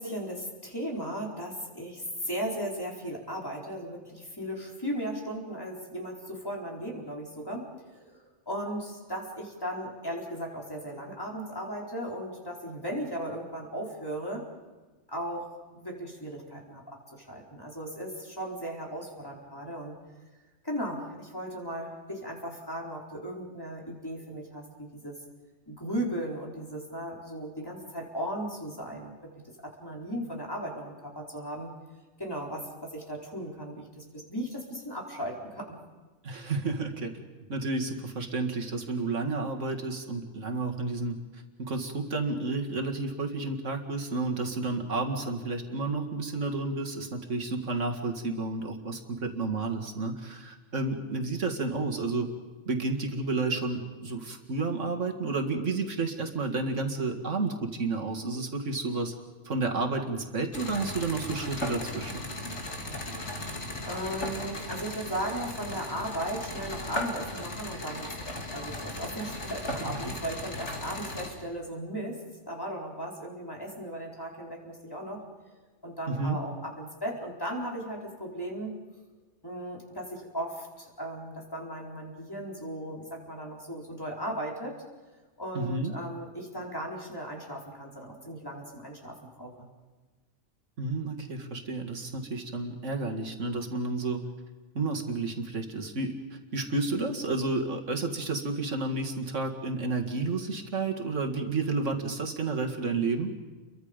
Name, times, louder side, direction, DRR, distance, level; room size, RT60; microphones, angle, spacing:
voice 1, 0.0-8.1 8.5-14.4 15.1-15.5 15.7-16.8 17.1-20.0 20.6-25.1 25.7-29.3 29.6-31.7 32.2-35.8 63.9-75.2 75.8-78.7 79.4-84.7 85.4-89.5, right 1 dB, 20° left, -2 dB, 4.3 m, -36 dB
voice 2, 36.2-37.1 37.5-41.2 41.6-52.3 52.7-59.1 59.4-62.2 70.0-70.1 76.1-76.4 85.5-85.9 90.8-94.2 94.7-96.2 96.5-103.3, right 3 dB, 80° right, 3 dB, 2.4 m, -31 dB
sound 1, 60.5-71.3, left 1 dB, 70° left, 3.3 m, -37 dB
30.0 x 23.5 x 5.2 m, 1.3 s
omnidirectional pair, 1.2 m